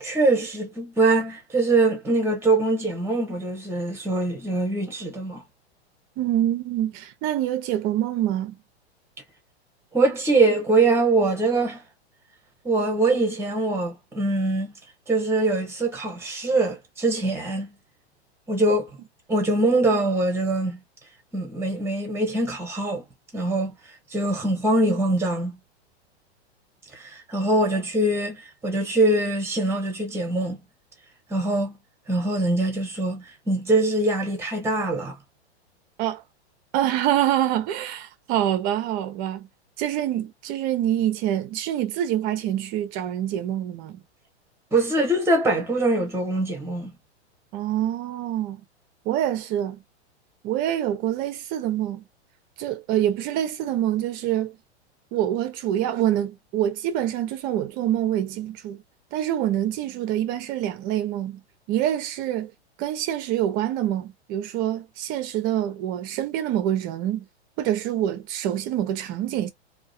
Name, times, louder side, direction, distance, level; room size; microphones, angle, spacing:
voice 1, 0.0-5.4 9.9-11.8 12.6-14.7 15.1-17.7 18.5-18.9 19.3-20.8 21.3-23.0 23.3-23.8 24.1-25.5 26.9-30.6 31.3-31.8 32.1-35.2 44.7-46.9, right 2 dB, 10° right, 0.8 m, -23 dB
voice 2, 6.2-8.6 36.0-36.2 36.7-39.5 39.8-44.0 47.5-48.6 49.1-49.8 50.4-52.0 52.6-54.6 55.1-58.8 59.1-61.4 61.7-62.5 62.8-67.2 67.6-69.5, right 12 dB, 30° right, 0.4 m, -26 dB
2.3 x 2.1 x 2.6 m
hypercardioid pair, 125°, 33 cm